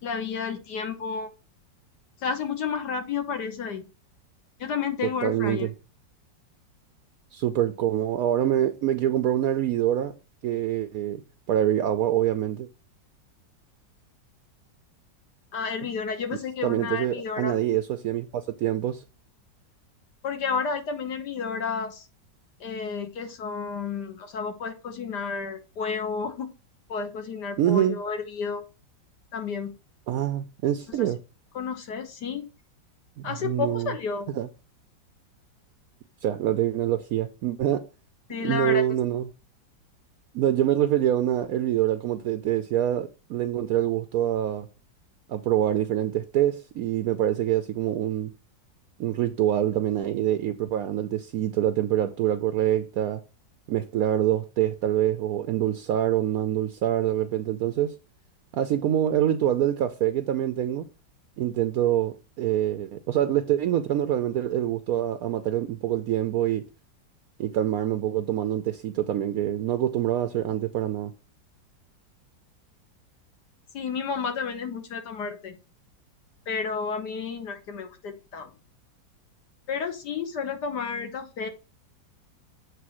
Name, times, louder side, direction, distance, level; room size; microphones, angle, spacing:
voice 1, 0.0-1.3 2.2-3.9 4.6-5.7 15.5-17.5 20.2-22.1 22.6-26.5 26.9-28.6 29.3-29.7 31.5-32.5 33.2-34.3 38.3-38.9 73.7-75.6 76.5-78.5 79.7-81.5, left 5 dB, 65° left, 1.6 m, -31 dB
voice 2, 5.0-5.7 7.3-10.1 10.4-11.2 11.5-12.7 16.6-19.0 27.6-28.0 30.1-31.2 33.2-33.9 34.3-34.5 36.2-37.9 38.4-39.3 40.3-44.7 45.3-48.3 49.0-53.2 53.7-58.0 58.5-60.8 61.4-66.6 67.4-71.1, right 11 dB, 70° right, 0.9 m, -25 dB
7.8 x 3.2 x 6.2 m
omnidirectional pair, 2.0 m